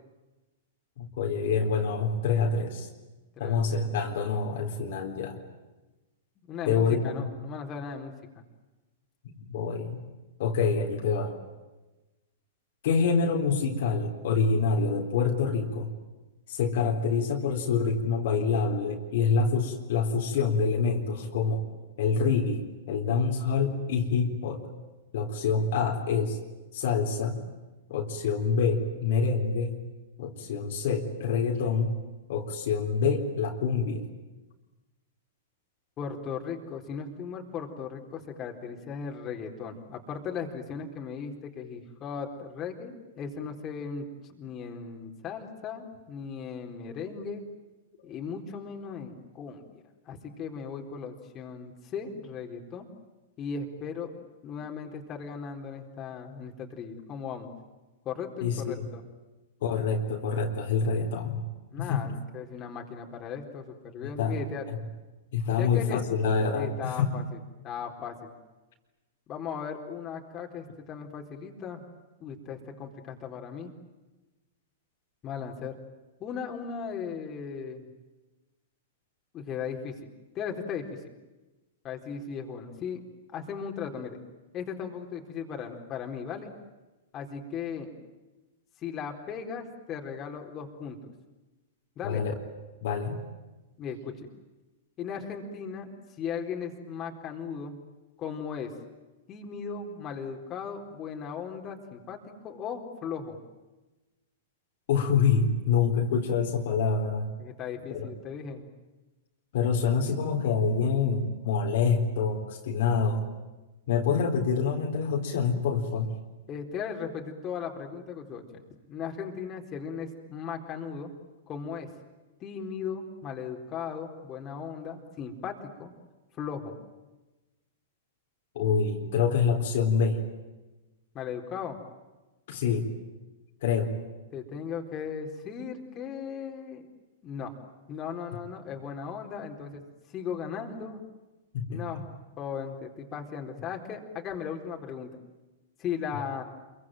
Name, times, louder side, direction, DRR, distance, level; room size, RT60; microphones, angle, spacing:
voice 1, 1.0-2.9 3.4-5.4 6.7-7.3 9.2-10.0 10.4-11.3 12.8-15.9 16.5-21.6 22.0-22.6 22.9-24.6 25.1-26.4 26.7-27.4 27.9-29.8 30.2-31.9 32.3-34.0 58.4-58.9 59.6-61.4 61.8-62.0 64.2-64.4 64.7-64.8 65.3-67.1 92.0-92.3 92.8-93.2 104.9-107.3 107.9-108.1 109.5-113.2 113.9-116.1 128.6-130.2 132.5-132.9 133.6-133.9 141.5-141.8, left 5 dB, 60° left, 2 dB, 4.0 m, -26 dB
voice 2, 3.4-3.8 6.5-8.1 36.0-47.4 48.0-52.9 53.4-54.1 54.4-57.5 58.0-59.0 61.7-64.6 65.6-66.1 66.5-67.4 67.6-68.3 69.3-71.8 72.2-73.7 75.2-75.8 76.2-77.9 79.3-80.0 80.3-81.0 81.8-83.0 83.3-84.2 84.5-86.5 87.1-87.9 88.8-91.1 92.0-92.2 93.8-94.3 95.0-97.8 98.2-98.7 99.3-103.4 107.4-108.7 116.5-118.6 118.9-121.1 121.5-121.9 122.4-125.9 126.4-126.7 131.1-131.8 134.3-136.9 137.2-137.5 137.9-139.8 140.1-141.0 141.7-142.1 142.4-145.1 145.8-146.4, left 6 dB, 30° left, 2 dB, 4.1 m, -37 dB
27.5 x 23.5 x 9.2 m, 1.1 s
figure-of-eight pair, 105°, 0 cm